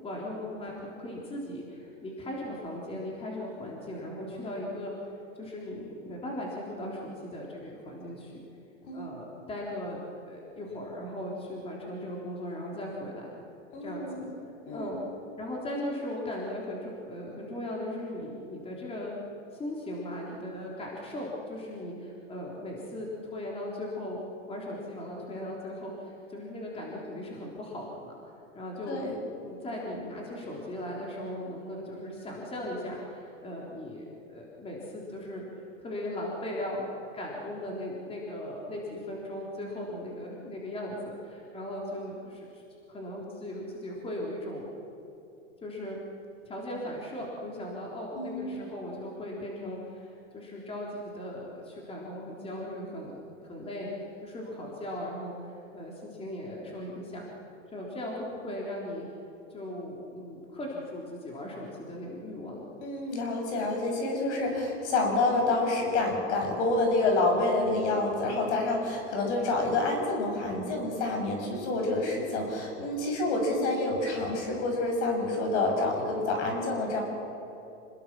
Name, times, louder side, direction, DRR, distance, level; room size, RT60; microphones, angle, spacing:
voice 1, 0.0-5.1 5.4-8.4 8.9-10.0 10.2-13.3 13.8-14.1 14.7-15.0 15.4-19.1 19.5-24.2 24.5-28.1 28.5-29.1 29.4-35.5 35.8-36.8 37.1-42.6 42.9-44.7 45.6-46.0 46.5-55.4 55.7-57.2 57.7-59.1 59.5-62.7 67.7-67.9 73.6-73.8, left 1 dB, 15° left, -3 dB, 3.7 m, -38 dB
voice 2, 13.7-14.2 14.6-15.0 28.9-29.2 48.2-48.6 62.8-77.0, left 2 dB, 65° left, 1 dB, 7.6 m, -28 dB
27.0 x 20.5 x 6.2 m, 2.9 s
hypercardioid pair, 135°, 38 cm